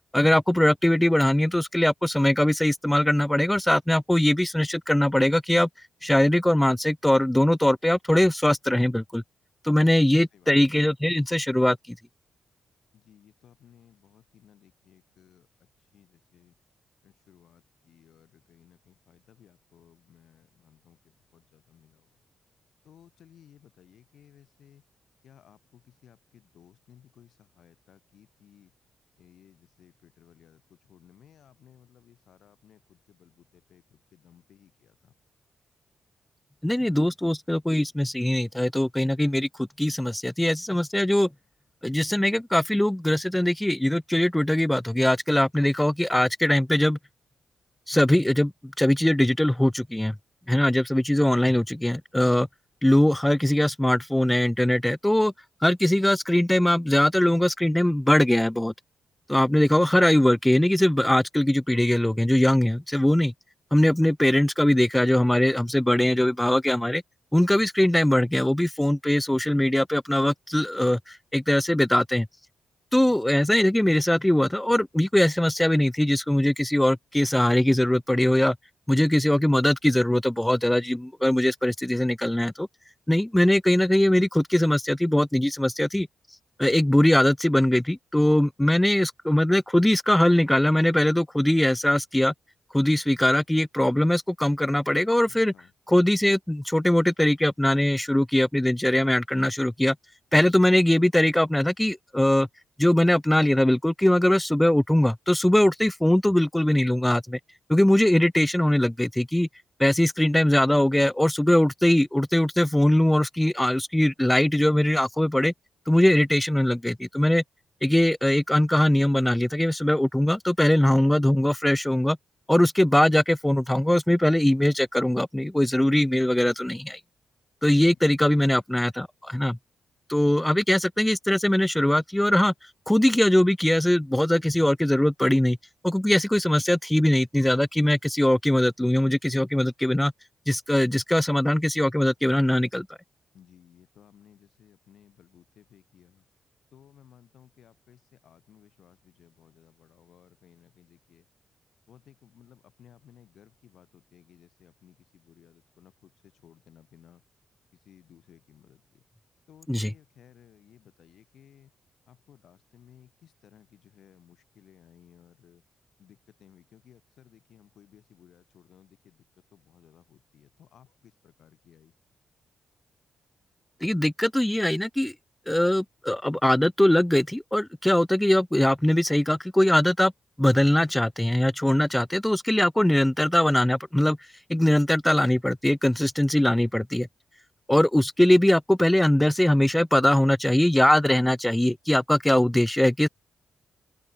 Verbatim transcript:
अगर आपको प्रोडक्टिविटी बढ़ानी है तो उसके लिए आपको समय का भी सही इस्तेमाल करना पड़ेगा और साथ में आपको ये भी सुनिश्चित करना पड़ेगा कि आप शारीरिक और मानसिक तौर दोनों तौर पे आप थोड़े स्वस्थ रहें बिल्कुल। तो मैंने ये सही बात है। तरीके जो थे इनसे शुरुआत की थी। जी, ये तो आपने बहुत ही ना देखिए एक अच्छी जैसे अ, शुरुआत की और कहीं न कहीं फ़ायदा भी आपको मैं मानता हूँ कि बहुत ज़्यादा मिला होगा। तो चलिए ये बताइए कि वैसे क्या आपको किसी आपके दोस्त ने भी कोई सहायता की थी ए, ये जैसे ट्विटर वाली आदत को छोड़ने में या आपने मतलब ये सारा आपने खुद के बलबूते पे, खुद के दम पे ही किया था? नहीं, नहीं, दोस्त-वोस्त का कोई इसमें सीन ही नहीं था। ये तो कहीं न कहीं मेरी खुद की समस्या थी। ऐसी समस्या जो जिससे मैं क्या काफ़ी लोग ग्रसित हैं। देखिए, ये तो चलिए ट्विटर की बात होगी। आजकल आपने देखा होगा कि आज के टाइम पे जब सभी जब सभी चीज़ें डिजिटल हो चुकी हैं, है ना? जब सभी चीज़ें ऑनलाइन हो चुकी हैं अ, लो हर किसी के पास स्मार्टफ़ोन है, इंटरनेट है, तो हर किसी का स्क्रीन टाइम आप ज़्यादातर लोगों का स्क्रीन टाइम बढ़ गया है बहुत। तो आपने देखा होगा हर आयु वर्ग के, ये नहीं कि सिर्फ़ आजकल की जो पीढ़ी के लोग हैं, जो यंग हैं, सिर्फ़ वो नहीं। हमने अपने पेरेंट्स का भी देखा है, जो हमारे हमसे बड़े हैं, जो अभिभावक हैं हमारे, उनका भी स्क्रीन टाइम बढ़ गया है। वो भी फ़ोन पे, सोशल मीडिया पे अपना वक़्त अ, एक तरह से बिताते हैं। तो ऐसा ही देखिए मेरे साथ ही हुआ था और ये कोई ऐसी समस्या भी नहीं थी जिसको मुझे किसी और के सहारे की ज़रूरत पड़ी हो या मुझे किसी और की मदद की ज़रूरत हो बहुत ज़्यादा जी अगर मुझे इस परिस्थिति से निकलना है तो। नहीं, मैंने कहीं न कहीं ये मेरी खुद की समस्या थी, बहुत निजी समस्या थी। अ, एक बुरी आदत सी बन गई थी, तो मैंने इस मतलब खुद ही इसका हल निकाला। मैंने पहले तो खुद ही एहसास किया, खुद ही स्वीकारा कि ये एक प्रॉब्लम है, इसको कम करना पड़ेगा और फिर अच्छा। खुद ही से छोटे-मोटे तरीके अपनाने शुरू किए, अपनी दिनचर्या में ऐड करना शुरू किया। पहले तो मैंने एक ये भी तरीका अपनाया था कि अ जो मैंने अपना लिया था बिल्कुल कि अगर मैं सुबह उठूँगा, तो सुबह उठते ही फ़ोन तो बिल्कुल भी नहीं लूँगा हाथ में, क्योंकि मुझे इरिटेशन होने लग गई थी कि वैसे ही स्क्रीन टाइम ज़्यादा हो गया है और सुबह उठते ही उठते-उठते फ़ोन लूँ और उसकी अ, उसकी लाइट जो है मेरी आँखों में पड़े, तो मुझे इरिटेशन होने लग गई थी। तो मैंने एक ये अ, एक अनकहा नियम बना लिया था कि मैं सुबह उठूँगा, तो पहले नहाऊँगा, धोऊँगा, फ्रेश होऊँगा और उसके बाद जाके फ़ोन उठाऊँगा, उसमें पहले ईमेल चेक करूँगा अपनी, कोई ज़रूरी ईमेल वगैरह तो नहीं आई। तो ये एक तरीका भी मैंने अपनाया था, है ना? तो आप ये कह सकते हैं कि इस तरह से मैंने शुरुआत की और हाँ, खुद ही किया जो भी किया ऐसे बहुत ज़्यादा किसी और की ज़रूरत पड़ी नहीं और क्योंकि ऐसी कोई समस्या थी भी नहीं इतनी ज़्यादा कि मैं किसी और की मदद लूँ या मुझे किसी और की मदद के बिना जिसका जिसका समाधान किसी और की मदद के बिना ना निकल पाए। जी, ये तो आपने जैसे अपने बलबूते पे किया, तो मैं मानता हूँ कि आपका इससे आत्मविश्वास भी जो है बहुत ज़्यादा बढ़ा होगा और कहीं न कहीं देखिए, बहुत एक मतलब अपने आप में ना एक गर्व की बात होती है कि जैसे अपनी किसी बुरी आदत को ना खुद से छोड़ देना बिना किसी दूसरे की मदद लिए। तो जी। चलिए ख़ैर ये बताइए कि आपको रास्ते में किस तरह की जो है मुश्किलें आईं और दिक्कतें हुई? क्योंकि अक्सर देखिए हम कोई भी ऐसी बुरी आदत छोड़ते हैं तो देखिए दिक्कत तो बहुत ज़्यादा होती है। तो आपको किस प्रकार की आई? देखिए, दिक्कत तो ये आई ना कि अ, अब आदत तो लग गई थी और क्या होता है कि आप आपने भी सही कहा कि कोई आदत आप बदलना चाहते हैं या छोड़ना चाहते हैं, तो उसके लिए आपको निरंतरता बनाना प मतलब एक निरंतरता लानी पड़ती है, कंसिस्टेंसी लानी पड़ती है। और उसके लिए भी आपको पहले अंदर से हमेशा पता होना चाहिए, याद रहना चाहिए कि आपका क्या उद्देश्य है, किस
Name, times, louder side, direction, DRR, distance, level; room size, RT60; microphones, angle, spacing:
voice 1, 0.1-5.7 6.0-9.2 9.6-12.0 36.6-39.5 39.8-41.3 41.8-47.0 47.9-50.1 50.5-52.5 52.8-55.3 55.6-58.7 59.3-63.3 63.7-67.0 67.3-72.3 72.9-78.6 78.9-82.7 83.1-86.1 86.6-92.3 92.7-95.5 95.9-100.0 100.3-102.5 102.8-107.4 107.7-109.5 109.8-115.5 115.9-117.4 117.8-122.2 122.5-127.0 127.6-129.6 130.1-132.5 132.9-135.6 135.8-140.1 140.5-142.9 159.7-159.9 173.8-175.1 175.5-180.1 180.4-184.2 184.5-187.1 187.7-193.1, left 1 dB, 10° left, 0.6 m, -21 dB
voice 2, 9.9-10.5 12.9-16.6 17.0-22.2 22.8-24.8 25.2-28.7 29.2-35.2 95.2-95.7 143.3-146.3 146.7-151.3 151.9-157.2 157.7-159.0 159.5-161.7 162.1-165.6 166.0-169.3 169.5-171.9, left 9 dB, 80° left, 4.9 m, -58 dB
open air
cardioid pair, 65°, 0 cm